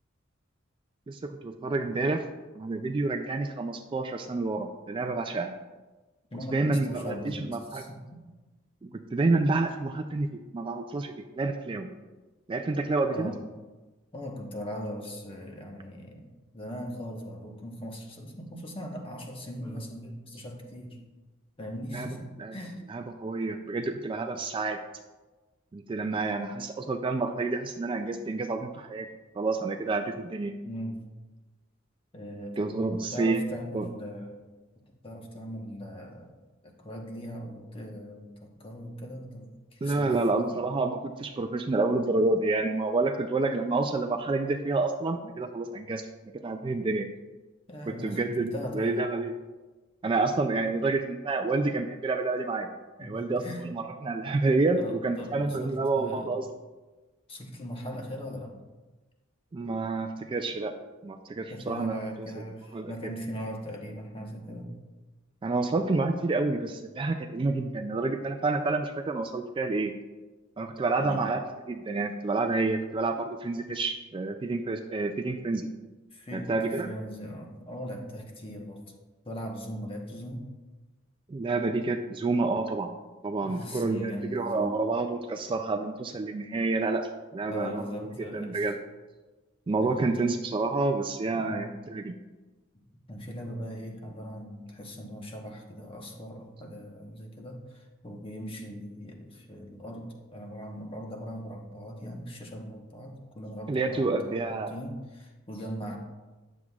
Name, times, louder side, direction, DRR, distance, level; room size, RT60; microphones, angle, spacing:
voice 1, 1.1-2.2 2.6-5.6 6.5-7.8 8.8-11.9 12.5-13.3 21.9-22.1 22.4-22.5 22.9-24.8 25.7-29.1 29.4-30.5 32.6-33.4 33.7-33.9 39.8-46.1 46.3-47.1 47.9-49.3 50.0-52.7 53.0-53.4 53.7-56.5 59.5-60.7 61.0-62.3 62.7-62.9 65.4-69.9 70.6-71.4 71.7-75.7 76.3-76.9 81.3-83.0 83.2-87.8 88.2-88.8 89.7-92.2 103.7-104.8, right 3 dB, 25° right, 6 dB, 0.3 m, -29 dB
voice 2, 6.3-8.2 13.1-13.4 14.1-21.0 21.6-22.8 30.6-31.0 32.1-34.4 35.0-36.4 36.6-40.6 47.7-49.0 50.6-50.7 53.0-53.7 54.7-56.3 57.3-58.5 61.5-64.8 71.0-71.3 76.1-78.8 79.2-80.5 83.4-84.8 87.4-88.7 89.8-90.1 91.3-91.6 93.1-106.0, equal, 30° left, 1 dB, 1.1 m, -39 dB
9.7 x 7.2 x 2.4 m, 1.2 s
head